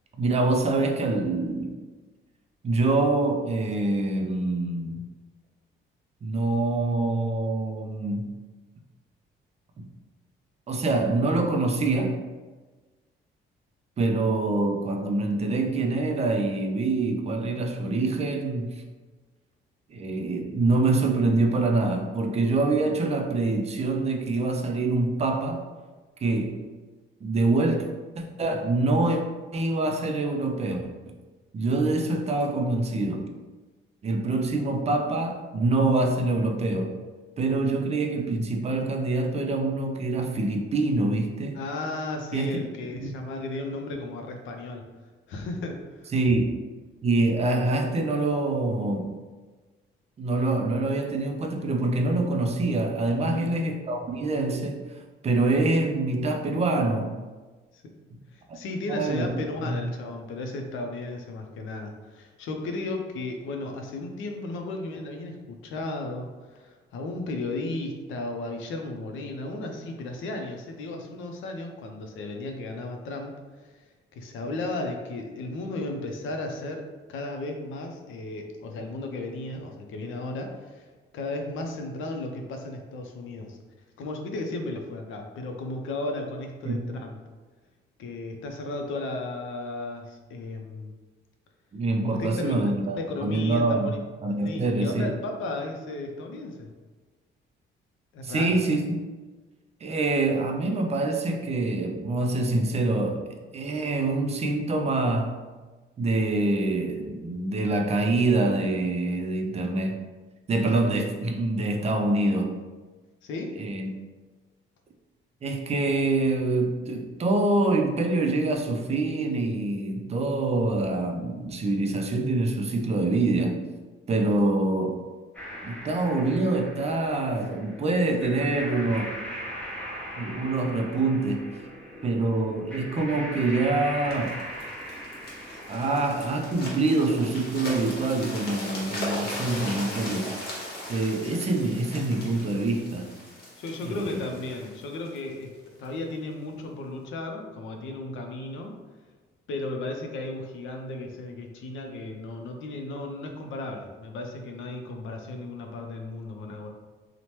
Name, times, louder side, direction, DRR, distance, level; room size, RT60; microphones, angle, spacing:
voice 1, 0.2-1.7 2.6-5.0 6.2-8.4 9.8-9.9 10.7-12.2 14.0-18.8 19.9-25.6 26.2-26.6 27.2-27.9 28.2-29.2 29.5-31.1 31.5-33.3 34.0-37.0 37.4-41.6 42.3-42.6 42.9-43.1 46.1-46.4 47.0-49.1 50.2-54.8 55.2-57.2 58.1-58.2 58.5-58.6 58.9-59.3 59.6-59.8 86.6-86.8 91.7-93.9 94.2-95.1 98.2-98.8 99.8-105.4 106.0-110.0 110.5-112.6 113.6-113.9 115.4-123.6 124.1-125.0 125.6-129.1 130.2-131.6 132.0-134.4 135.7-140.3 140.9-143.1 143.8-144.2, right 2 dB, 35° right, 3 dB, 0.4 m, -25 dB
voice 2, 41.5-44.9 45.3-46.1 53.2-53.5 57.7-57.8 58.3-73.3 73.7-73.8 74.1-80.9 81.1-83.6 84.0-87.2 88.0-90.9 92.0-92.6 93.0-94.0 94.4-96.7 98.1-98.6 113.2-113.5 143.6-145.5 145.8-148.8 149.5-156.7, left 2 dB, 80° left, 3 dB, 0.5 m, -34 dB
sound 1, 125.3-136.5, equal, 5° left, 1.0 m, -39 dB
sound 2, 134.1-146.0 146.6-146.7, left 1 dB, 50° left, 0.9 m, -38 dB
2.8 x 2.1 x 3.1 m, 1.3 s
cardioid pair, 90°, 20 cm